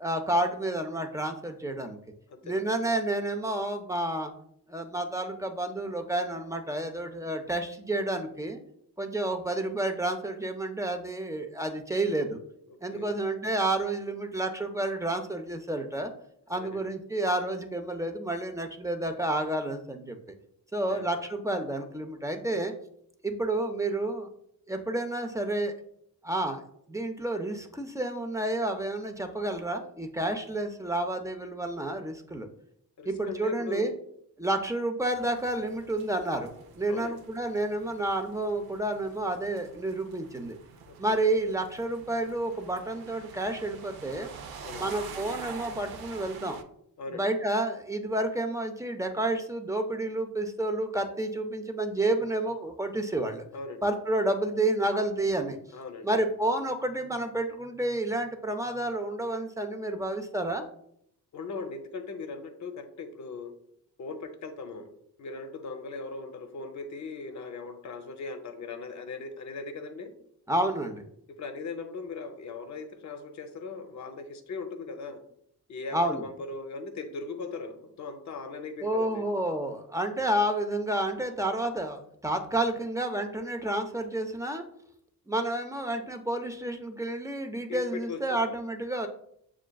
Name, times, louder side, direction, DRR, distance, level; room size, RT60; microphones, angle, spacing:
voice 1, 0.0-2.0 2.4-4.3 4.7-8.6 9.0-12.4 12.8-16.1 16.5-20.4 20.7-22.7 23.2-24.3 24.7-25.7 26.2-26.6 26.9-32.5 33.1-33.9 34.4-36.5 36.8-40.6 41.0-44.3 44.8-46.6 47.1-53.4 53.8-55.6 56.0-60.6 70.5-71.0 75.9-76.2 78.8-84.6 85.3-89.1, right 1 dB, 10° right, 5 dB, 0.4 m, -30 dB
voice 2, 2.3-2.6 12.7-13.1 16.5-16.8 20.8-21.1 22.5-22.6 33.0-33.9 36.8-37.1 40.9-41.3 44.6-44.9 47.0-47.3 53.5-53.8 55.7-56.2 61.3-63.5 64.0-64.9 65.2-70.1 71.4-75.2 75.7-79.3 87.7-88.4, left 4 dB, 45° left, 7 dB, 0.7 m, -39 dB
sound 1, 35.1-46.6, right 6 dB, 65° right, 0.6 m, -47 dB
7.1 x 2.4 x 2.3 m, 0.71 s
cardioid pair, 85°, 39 cm